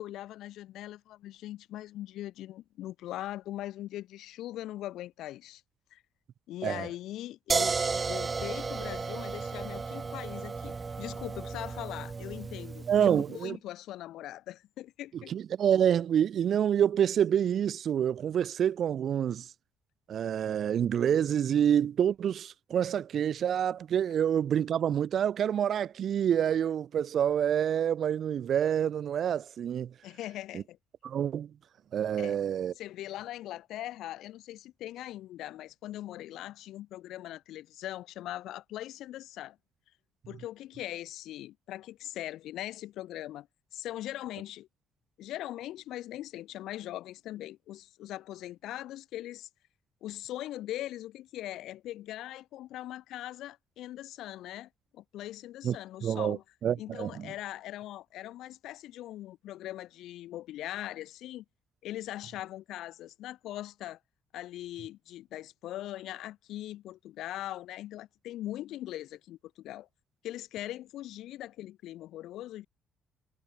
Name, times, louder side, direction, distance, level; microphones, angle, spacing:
voice 1, 0.0-5.6 5.9-6.0 6.5-7.7 8.0-15.3 30.0-30.8 32.1-32.4 32.8-39.6 40.3-43.5 43.7-44.7 45.2-49.5 50.0-56.4 56.8-61.4 61.8-64.0 64.3-69.9 70.2-72.7, left 14 dB, 80° left, 1.4 m, -41 dB
sound 1, 7.5-13.3, right 4 dB, 25° right, 1.3 m, -33 dB
voice 2, 12.9-13.6 15.3-19.5 20.1-29.9 30.5-30.6 31.0-31.5 31.9-32.7 55.6-55.8 56.0-57.3, right 9 dB, 50° right, 0.4 m, -27 dB
cardioid pair, 145°, 0 cm